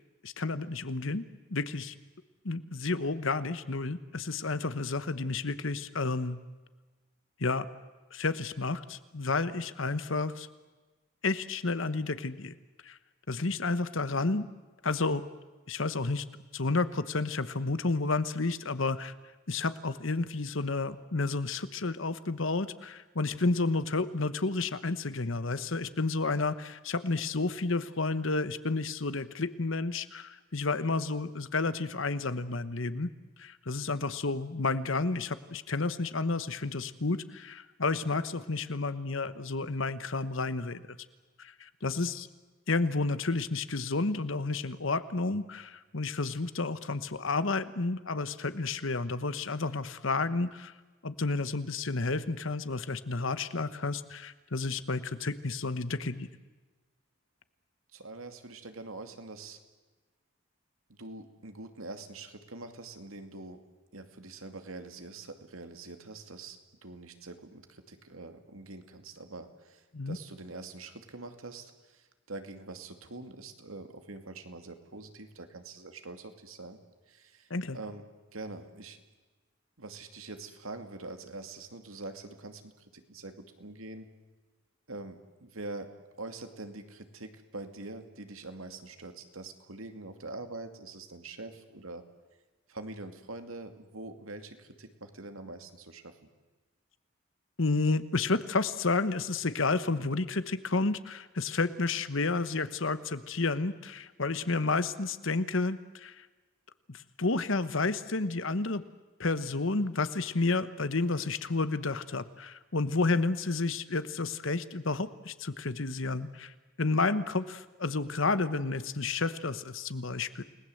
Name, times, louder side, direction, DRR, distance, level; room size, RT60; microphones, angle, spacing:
voice 1, 0.2-1.2 1.5-1.9 2.4-6.4 7.4-7.7 8.1-10.5 11.2-12.5 12.8-13.0 13.3-14.5 14.8-15.2 15.7-16.2 16.5-19.1 19.5-33.1 33.4-40.8 41.4-42.3 42.7-50.7 51.0-56.3 69.9-70.2 77.5-77.8 97.6-106.3 106.9-108.8 109.2-120.4, left 3 dB, 70° left, 13 dB, 1.2 m, -31 dB
voice 2, 57.9-59.6 60.9-63.6 63.9-76.8 77.1-77.5 77.7-78.0 78.3-79.0 79.8-84.1 84.9-85.9 86.2-92.0 92.7-96.2, right 2 dB, 80° right, 7 dB, 2.4 m, -44 dB
29.5 x 19.5 x 7.9 m, 1.3 s
head